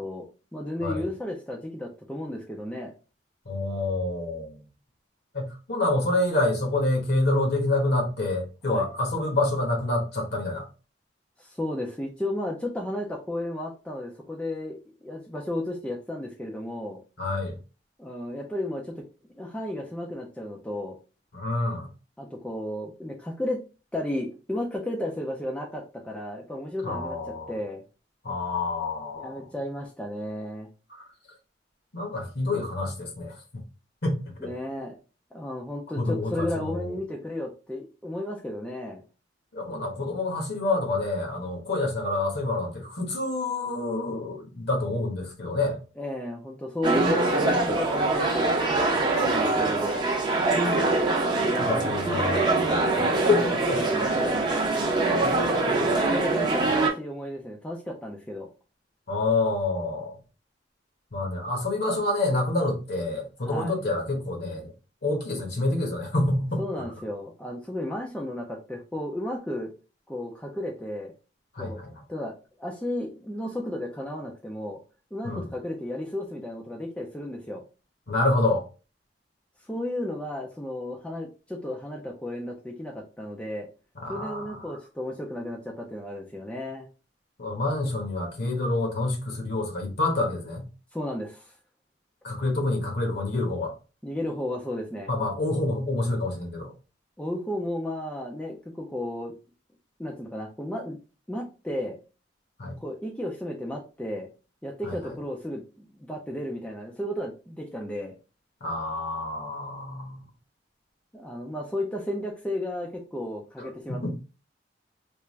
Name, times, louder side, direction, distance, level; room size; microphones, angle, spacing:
voice 1, 0.0-2.9 8.7-8.9 11.4-14.8 15.0-17.0 18.0-18.9 19.4-21.0 22.2-23.6 23.9-27.2 27.5-27.8 29.1-30.7 34.4-35.0 35.3-39.0 46.0-50.1 51.2-52.5 53.3-53.6 53.8-54.5 55.2-55.7 56.1-58.5 63.4-63.8 66.6-69.7 70.1-71.1 71.6-71.8 72.1-74.8 75.1-77.6 79.6-83.7 84.1-86.9 90.9-91.5 94.0-95.1 97.2-99.3 100.0-101.0 101.3-102.0 102.8-104.3 104.6-108.2 111.1-114.1, left 1 dB, 5° left, 0.4 m, -33 dB
voice 2, 3.5-4.6 5.3-10.7 17.2-17.6 21.3-21.9 26.8-27.6 28.2-29.5 30.9-31.1 31.9-33.4 34.0-34.5 36.0-37.0 39.5-45.8 51.6-53.8 55.1-55.6 59.1-60.2 61.1-64.7 65.0-66.8 71.5-71.9 75.2-75.5 78.1-78.6 84.0-84.8 87.4-90.7 92.2-93.7 95.1-96.7 102.6-102.8 104.8-105.1 108.6-110.2 113.6-114.1, left 2 dB, 60° left, 1.1 m, -28 dB
sound 1, 46.8-56.9, right 2 dB, 25° right, 0.7 m, -24 dB
3.3 x 2.5 x 3.1 m
head